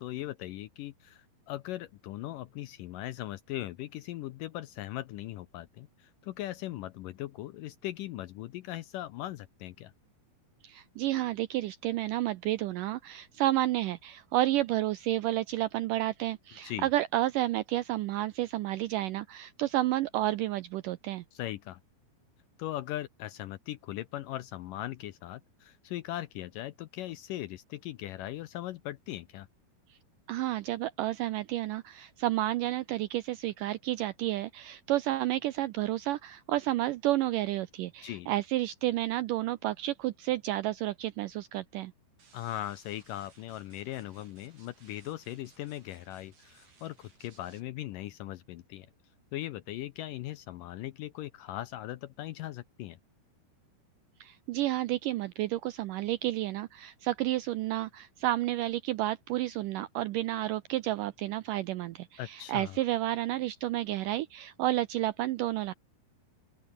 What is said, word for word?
तो ये बताइए कि अगर दोनों अपनी सीमाएं समझते हुए भी किसी मुद्दे पर सहमत नहीं हो पाते, तो क्या ऐसे मतभेदों को रिश्ते की मजबूती का हिस्सा मान सकते हैं क्या? जी हाँ, देखिए रिश्ते में ना मतभेद होना सामान्य है और ये भरोसे व लचीलापन बढ़ाते हैं। जी, अगर असहमतियां सम्मान से संभाली जाए ना, तो संबंध और भी मजबूत होते हैं। सही कहा। तो अगर असहमति खुलेपन और सम्मान के साथ स्वीकार किया जाए, तो क्या इससे रिश्ते की गहराई और समझ बढ़ती है क्या? हाँ, जब असहमति है ना सम्मानजनक तरीके से स्वीकार की जाती है, तो समय के साथ भरोसा और समझ दोनों गहरी होती है। जी, ऐसे रिश्ते में ना दोनों पक्ष खुद से ज्यादा सुरक्षित महसूस करते हैं। हाँ, सही कहा आपने। और मेरे अनुभव में मतभेदों से रिश्ते में गहराई और खुद के बारे में भी नई समझ मिलती है। तो ये बताइए, क्या इन्हें संभालने के लिए कोई खास आदत अपनाई जा सकती है? जी हाँ, देखिए मतभेदों को सँभालने के लिए ना सक्रिय सुनना, सामने वाले की बात पूरी सुनना और बिना आरोप के जवाब देना फ़ायदेमंद है। अच्छा, ऐसे व्यवहार है ना रिश्तों में गहराई और लचीलापन दोनों ला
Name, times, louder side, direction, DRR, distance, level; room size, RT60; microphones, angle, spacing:
voice 1, 0.0-9.9 16.6-16.9 21.3-21.8 22.6-29.5 38.0-38.3 42.3-48.9 49.3-53.0 62.2-62.8, left 14 dB, 80° left, 2.0 m, -39 dB
voice 2, 10.6-21.2 29.9-30.0 30.3-41.9 54.2-65.7, right 15 dB, 80° right, 1.9 m, -31 dB
sound 1, 42.2-47.6, right 4 dB, 55° right, 8.0 m, -62 dB
open air
omnidirectional pair, 4.5 m